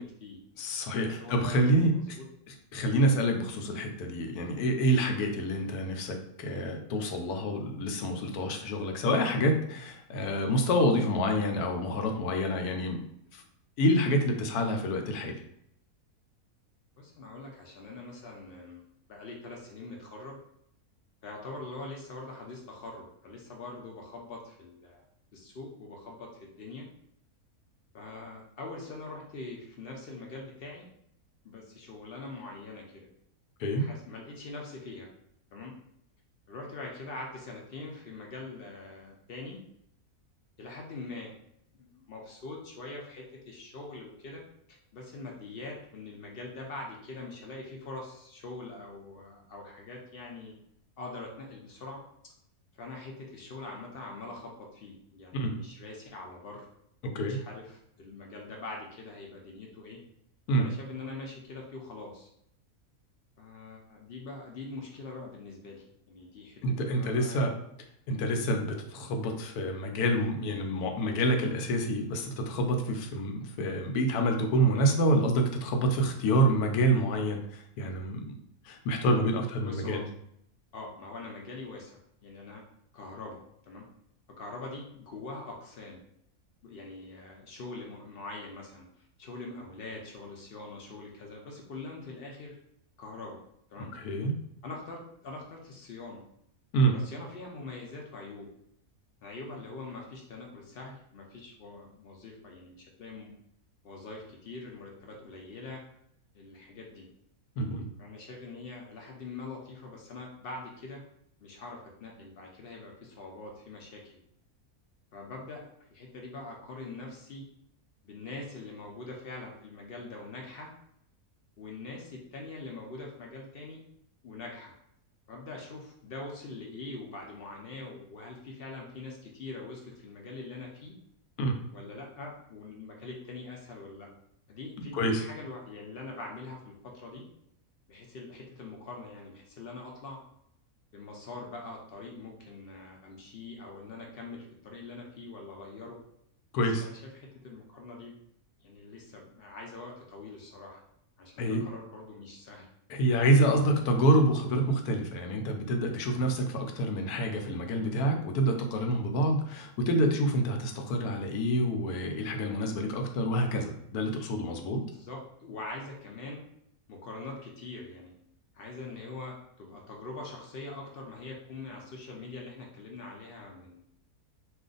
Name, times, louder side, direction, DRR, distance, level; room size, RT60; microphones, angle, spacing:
voice 1, 0.0-0.4 1.1-2.0 2.9-3.0 17.0-18.8 19.1-20.4 21.2-25.0 25.3-26.9 27.9-30.8 31.4-33.1 33.7-35.1 35.5-35.7 36.5-39.6 40.6-41.3 41.7-44.4 44.7-50.5 51.0-52.0 52.7-56.7 57.2-60.0 60.6-62.3 63.4-67.4 79.6-80.1 80.7-82.6 82.9-83.9 84.4-86.0 86.6-88.9 89.2-92.6 93.0-93.4 93.7-93.9 94.6-96.2 96.9-98.5 99.2-103.3 103.8-105.8 106.3-107.0 108.0-111.0 111.4-114.2 115.1-115.6 115.9-117.4 118.0-120.7 121.6-123.8 124.2-124.7 125.3-130.9 131.7-134.1 134.5-137.2 137.9-140.2 140.9-146.0 146.6-148.2 148.6-150.8 151.2-152.7 153.6-153.9 164.9-166.4 166.9-168.2 168.5-173.8, left 3 dB, 65° left, 0 dB, 0.5 m, -43 dB
voice 2, 0.6-2.2 2.5-13.0 13.3-13.4 13.8-15.4 33.6-33.9 55.3-55.5 57.0-57.4 60.5-60.7 66.6-67.5 68.1-78.3 78.6-80.1 93.9-94.3 96.7-96.9 107.6-107.9 131.4-131.6 134.9-135.2 146.5-146.9 151.4-151.6 152.9-164.8, right 1 dB, 85° left, 4 dB, 1.1 m, -27 dB
2.4 x 2.4 x 3.8 m, 0.74 s
omnidirectional pair, 1.6 m